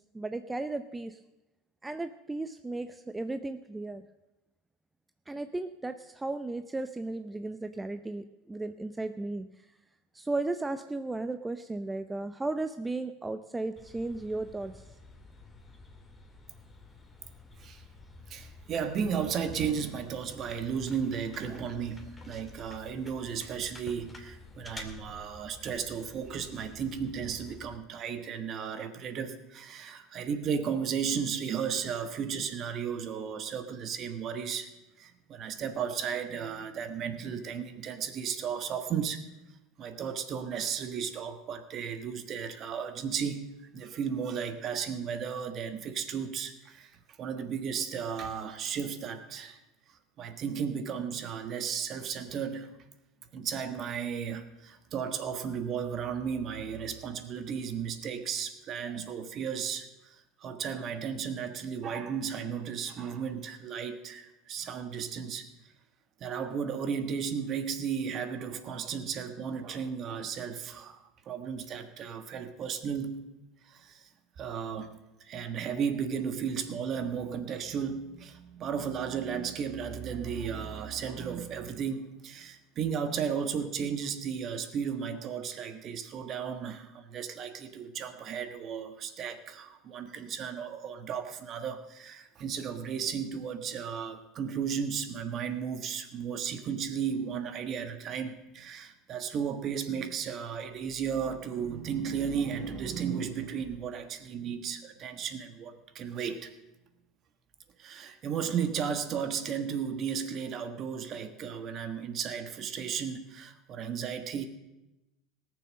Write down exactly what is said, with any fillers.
but I carry the peace, and that peace makes everything clear. And I think that's how nature scenery brings the clarity within inside me. So I just ask you another question, like, uh, how does being outside change your thoughts? Yeah, being outside changes my thoughts by loosening their grip on me. Like uh, indoors, especially when I'm uh, stressed or focused, my thinking tends to become tight and uh, repetitive. I replay conversations, rehearse uh, future scenarios, or circle the same worries. When I step outside, uh, that mental ten- intensity so- softens. My thoughts don't necessarily stop, but they lose their uh, urgency. They feel more like passing weather than fixed truths. One of the biggest uh, shifts that my thinking becomes uh, less self-centered. Inside, my thoughts often revolve around me, my responsibilities, mistakes, plans, or fears. Outside, my attention naturally widens. I notice movement, light, sound, distance. That outward orientation breaks the habit of constant self-monitoring, uh, self problems that uh, felt personal uh, and heavy begin to feel smaller and more contextual, part of a larger landscape rather than the uh, center of everything. Being outside also changes the uh, speed of my thoughts, like they slow down. I'm less likely to jump ahead or stack one concern o- on top of another. Instead of racing towards uh, conclusions, my mind moves more sequentially, one idea at a time. That slower pace makes uh, it easier to think clearly and to distinguish between what actually needs attention and what can wait. Emotionally charged thoughts tend to de escalate outdoors, like uh, when I'm inside, frustration or anxiety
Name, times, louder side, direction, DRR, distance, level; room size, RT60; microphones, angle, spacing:
voice 1, 0.1-1.2 1.8-4.0 5.3-9.5 10.1-14.8, right 2 dB, 15° right, 9 dB, 0.6 m, -35 dB
sound 1, 13.8-27.8, left 2 dB, 15° left, 2.2 m, -50 dB
voice 2, 18.3-34.7 35.0-39.2 39.8-49.6 50.2-52.7 53.3-65.5 66.2-73.3 73.6-74.0 74.4-74.9 75.2-106.5 107.8-114.4, right 7 dB, 45° right, 9 dB, 1.4 m, -34 dB
18.5 x 6.9 x 6.4 m, 0.95 s
hypercardioid pair, 80°, 0 cm